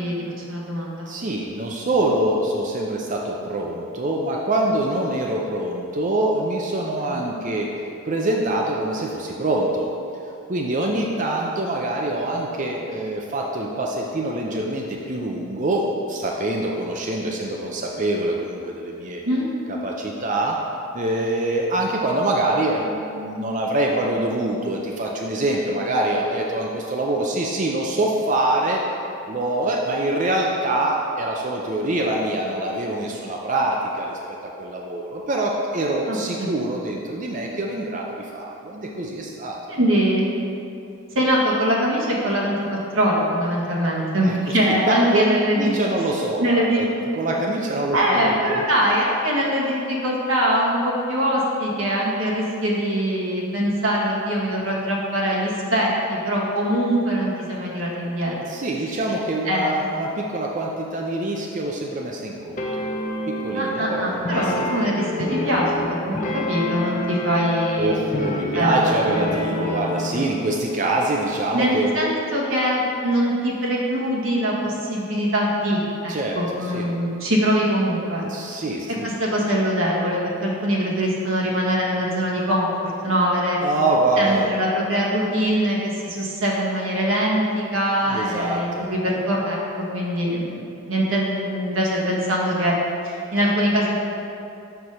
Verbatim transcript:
Dimmi, ti faccio una domanda. Sì, non solo son sempre stato pronto, ma quando non ero pronto mi sono anche presentato come se fossi pronto. Quindi ogni tanto magari ho anche, ehm, fatto il passettino leggermente più lungo, sapendo, conoscendo, essendo consapevole comunque delle mie Mh. capacità, ehm, anche quando magari, ehm, non avrei proprio dovuto. Ti faccio un esempio: magari ho detto in questo lavoro: "Sì, sì, lo so fare", lo eh, ma in realtà era solo teoria la mia, non avevo nessuna pratica rispetto a quel lavoro, però ero sicuro Okay. dentro di me che ero in grado di farlo ed è così è stato. Quindi sei nato con la camicia e con la ventiquattro ore fondamentalmente, Ecco perché sì, ma anche con la nelle camicia non lo di so, nelle ecco, con di la camicia non lo so eh, però perché dai, anche nelle difficoltà un po' più ostiche, anche rischi di pensare: "Oddio, mi dovrò aggrappare agli specchi", però comunque non ti sei mai tirato indietro. Sì, diciamo che una Eh. una piccola quantità di rischio l'ho sempre messa in conto. Ah, Piccolina, ah, ah, però però siccome il rischio ti piace, da come ho capito, non ti fai Oh, mi piace, è eh relativo. Guarda, sì, in questi casi diciamo nel che senso che non ti precludi la possibilità di, ecco, certo, sì. mhmm, ci provi comunque. Sì, E sì. questa cosa è lodevole, perché alcuni preferiscono rimanere nella zona di comfort, no, avere No, sempre guarda la propria routine che si sussegue in maniera identica, ehm, i Esatto. propri percor ecco, quindi niente invece pensando che in alcuni casi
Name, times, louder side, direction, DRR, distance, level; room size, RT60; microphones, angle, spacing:
voice 1, 0.0-1.1 7.0-7.2 19.2-19.5 36.1-36.5 39.7-40.3 41.1-42.6 42.9-45.7 46.4-47.0 47.9-58.4 59.4-59.9 63.5-68.0 68.5-69.4 71.5-78.3 79.0-83.6 84.2-90.6 90.9-92.7 93.0-94.0, equal, 70° right, -4 dB, 1.4 m, -23 dB
voice 2, 1.1-7.7 8.1-9.9 10.5-19.2 19.7-20.6 20.9-28.8 29.3-34.2 34.6-39.6 44.2-45.3 45.6-46.9 47.1-48.6 58.5-62.8 63.3-64.2 64.6-64.7 67.8-71.9 76.1-76.9 78.3-79.2 83.6-84.5 88.0-88.9, right 1 dB, 35° right, -1 dB, 0.5 m, -24 dB
sound 1, 62.6-70.3, equal, 35° left, 0.6 m, -28 dB
6.4 x 4.5 x 5.5 m, 2.7 s
head